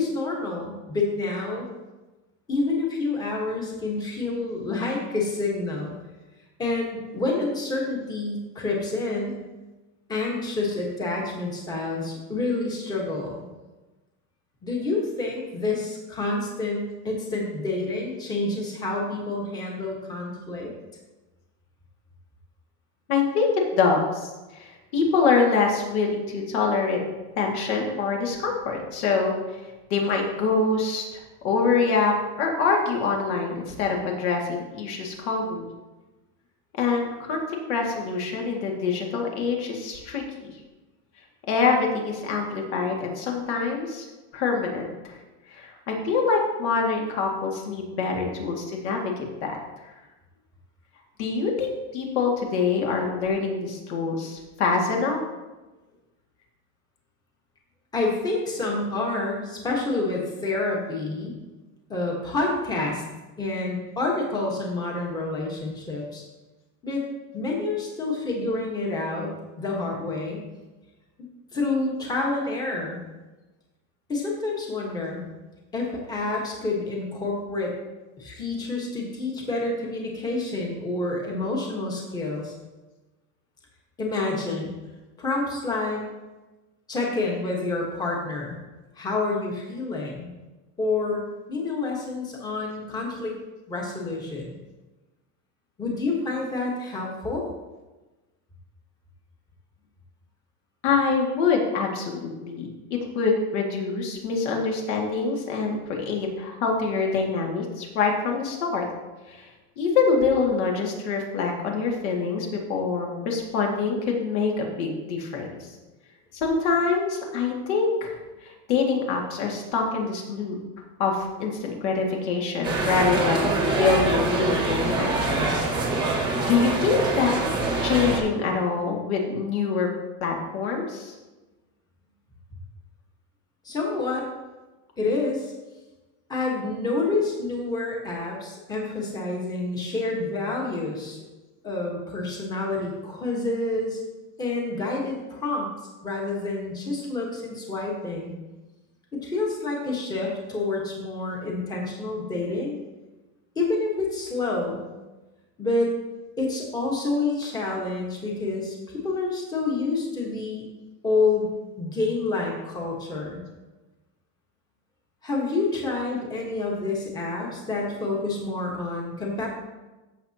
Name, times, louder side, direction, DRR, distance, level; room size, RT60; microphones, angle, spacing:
voice 1, 0.0-1.7 2.5-5.9 6.6-9.3 10.1-13.5 14.6-20.7 57.9-61.3 61.9-63.0 63.4-66.2 66.8-67.0 67.3-70.5 71.5-73.0 74.1-75.2 75.7-77.7 78.2-82.5 84.0-84.7 85.2-86.1 86.9-88.6 88.9-90.3 90.8-91.2 91.5-93.4 93.7-94.5 95.8-97.5 133.6-134.3 135.0-135.5 136.3-141.2 141.6-144.0 144.4-145.7 146.0-148.3 149.1-152.8 153.5-154.8 155.6-155.9 156.4-160.7 161.0-163.4 165.2-169.5, left 3 dB, 10° left, -1 dB, 1.3 m, -28 dB
voice 2, 23.1-27.0 27.4-35.7 36.8-37.4 37.7-40.5 41.5-44.0 44.3-45.1 45.5-49.6 51.2-55.2 100.8-108.9 109.3-109.5 109.8-115.5 116.3-118.2 118.4-120.6 121.0-125.6 125.9-127.3 127.8-129.9 130.2-131.1 167.8-167.9, left 4 dB, 65° left, 0 dB, 2.2 m, -25 dB
sound 1, 122.6-128.2, right 2 dB, 10° right, 1.1 m, -25 dB
15.0 x 6.8 x 2.9 m, 1.1 s
supercardioid pair, 180°, 37 cm